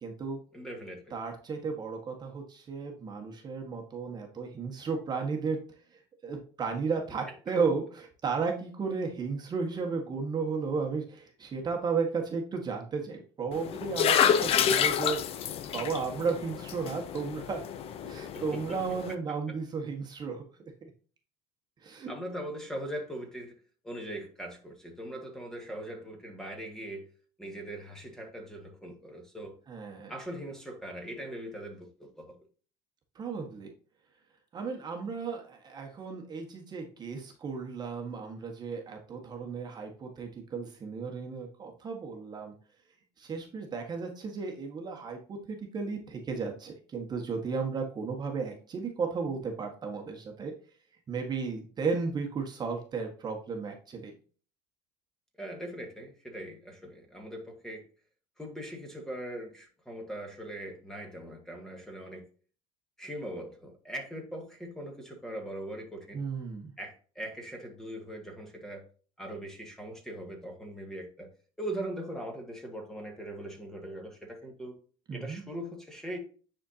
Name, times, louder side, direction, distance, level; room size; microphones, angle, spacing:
voice 1, 0.0-0.4 1.1-5.6 5.9-15.3 15.7-17.6 18.0-20.4 20.8-20.9 21.8-22.1 29.7-30.1 33.1-33.7 34.5-42.5 43.2-50.5 51.1-54.1 66.1-66.7 75.1-75.4, right 5 dB, 30° right, 1.5 m, -34 dB
voice 2, 0.5-1.1 18.3-18.8 19.5-19.6 22.1-23.6 23.8-27.1 27.4-29.6 30.1-32.4 55.4-57.8 58.4-62.3 63.0-66.3 66.8-68.8 69.2-71.3 71.6-74.8 75.1-76.2, right 1 dB, 5° left, 1.8 m, -40 dB
sound 1, 13.5-19.1, left 8 dB, 45° left, 0.7 m, -29 dB
9.6 x 4.4 x 2.8 m
cardioid pair, 125°, 14 cm